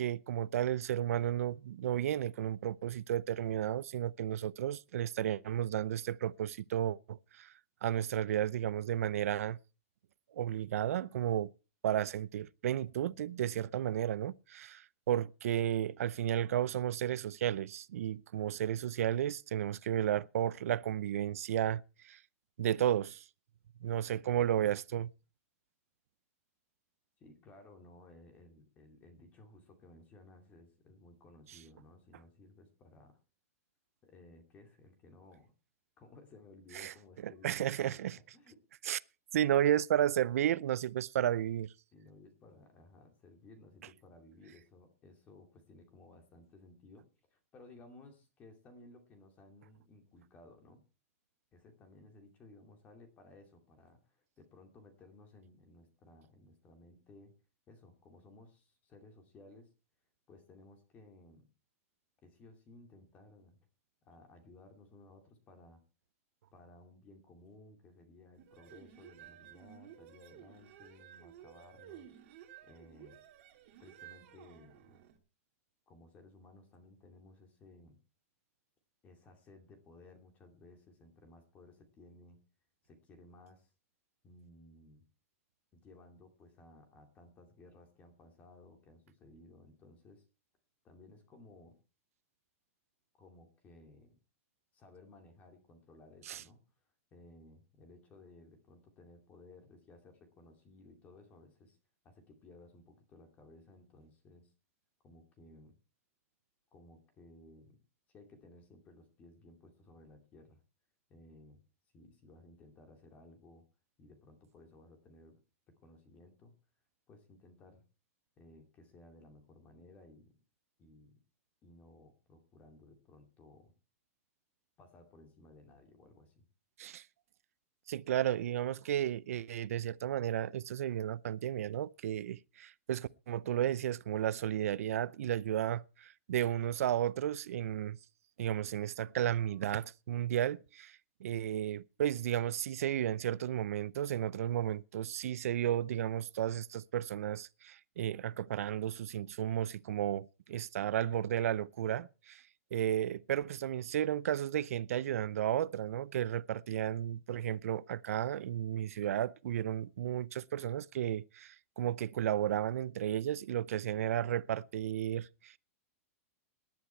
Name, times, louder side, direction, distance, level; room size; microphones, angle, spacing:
voice 1, 0.0-7.5 7.8-9.6 10.3-11.5 11.8-22.2 22.6-23.2 23.8-25.1 36.7-36.9 37.2-38.2 38.8-39.0 39.3-41.7 96.3-96.4 126.8-127.0 127.9-138.0 138.4-152.4 152.7-165.6, right 11 dB, 75° right, 0.6 m, -33 dB
voice 2, 27.2-33.2 34.0-35.5 36.0-38.6 41.9-50.8 51.5-57.3 57.7-59.7 60.3-61.5 62.2-63.6 64.0-65.8 66.5-72.2 72.6-73.2 73.8-75.0 75.9-78.0 79.0-82.4 82.8-83.7 84.2-85.0 85.7-90.2 90.8-91.8 93.1-94.2 94.7-96.6 97.1-101.8 102.0-104.5 105.0-105.8 106.7-107.8 108.1-110.6 111.1-111.6 111.9-113.6 114.0-115.4 115.7-116.6 117.1-117.8 118.4-120.4 120.8-121.2 121.6-123.7 124.8-126.4, left 2 dB, 20° left, 2.5 m, -58 dB
sound 1, 68.4-75.2, right 11 dB, 45° right, 3.0 m, -55 dB
18.0 x 10.5 x 4.5 m
supercardioid pair, 165°, 8 cm